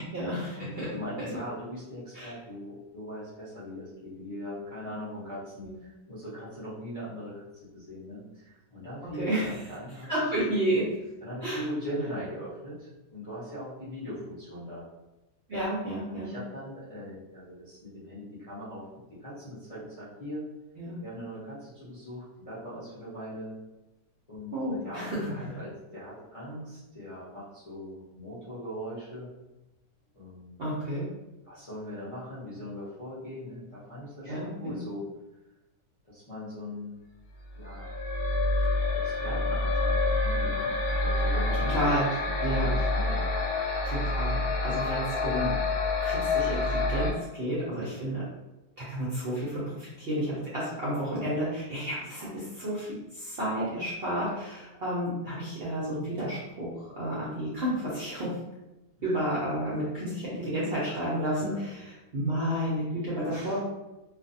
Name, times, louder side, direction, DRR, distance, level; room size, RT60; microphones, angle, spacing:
voice 1, 0.0-0.9 2.1-2.3 5.6-5.7 9.2-9.5 10.1-10.8 11.4-11.6 15.5-16.3 20.8-21.0 24.5-25.3 30.6-31.0 34.3-34.8 41.7-42.0 42.4-42.7 43.8-45.6 46.0-48.2 48.8-58.3 59.0-63.6, right 1 dB, 65° right, -7 dB, 0.6 m, -31 dB
voice 2, 0.6-7.4 7.7-10.3 11.2-14.9 16.2-20.4 21.0-23.5 24.3-29.3 30.1-30.6 31.4-35.0 36.1-37.0 37.5-37.9 38.6-43.3 47.9-48.0 59.0-59.2 61.4-61.6 63.3-63.6, equal, 35° left, -11 dB, 0.5 m, -40 dB
sound 1, 37.6-47.1, left 2 dB, 75° left, 1.1 m, -27 dB
2.5 x 2.4 x 2.6 m, 1.0 s
omnidirectional pair, 1.8 m